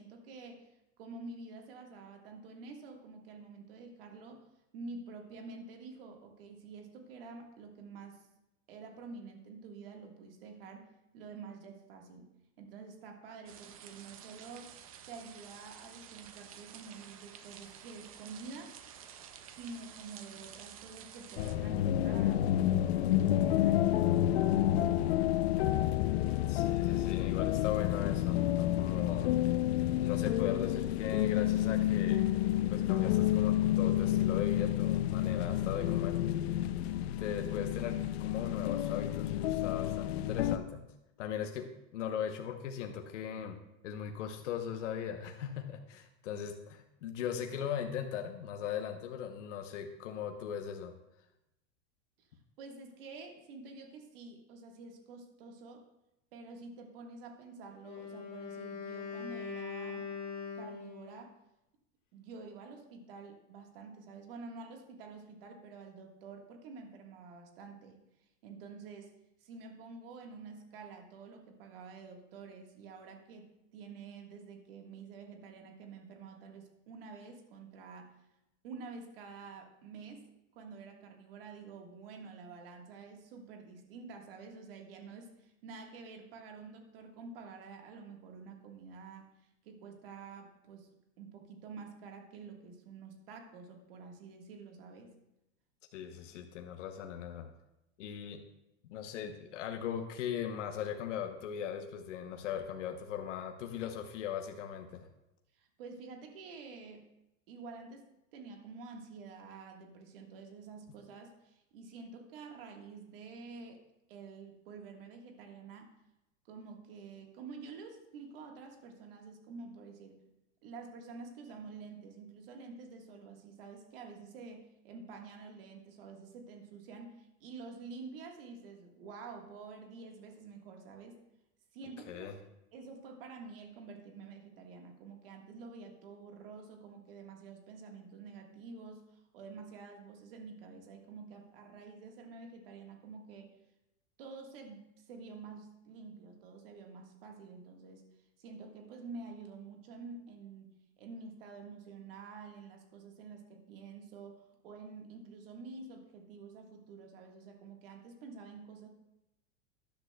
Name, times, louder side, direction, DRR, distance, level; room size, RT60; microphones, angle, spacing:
voice 1, 0.0-4.5 4.7-8.3 8.7-12.3 12.6-14.8 15.1-18.7 19.5-25.4 52.2-52.3 52.6-55.9 56.3-60.1 60.5-61.3 62.1-68.0 68.4-69.1 69.4-78.2 78.6-80.3 80.5-90.9 91.2-95.1 105.5-107.1 107.5-108.0 108.3-113.8 114.1-115.9 116.4-120.2 120.6-131.2 131.7-132.3 132.7-143.5 144.2-148.1 148.4-158.9, right 4 dB, 50° right, 3 dB, 1.5 m, -49 dB
sound 1, 13.5-21.6, right 9 dB, 30° right, 0.4 m, -51 dB
sound 2, 21.4-40.6, left 13 dB, 60° left, 0.5 m, -29 dB
voice 2, 26.5-29.3 30.0-32.3 32.7-36.2 37.2-40.8 41.2-43.6 43.8-50.9 95.9-97.5 98.0-98.4 98.9-105.1 132.1-132.3, left 8 dB, 75° left, 5 dB, 0.9 m, -39 dB
Wind instrument woodwind instrument, 57.7-61.2, left 6 dB, 25° left, 1.9 m, -42 dB
13.0 x 10.5 x 2.2 m, 0.89 s
supercardioid pair, 175°, 37 cm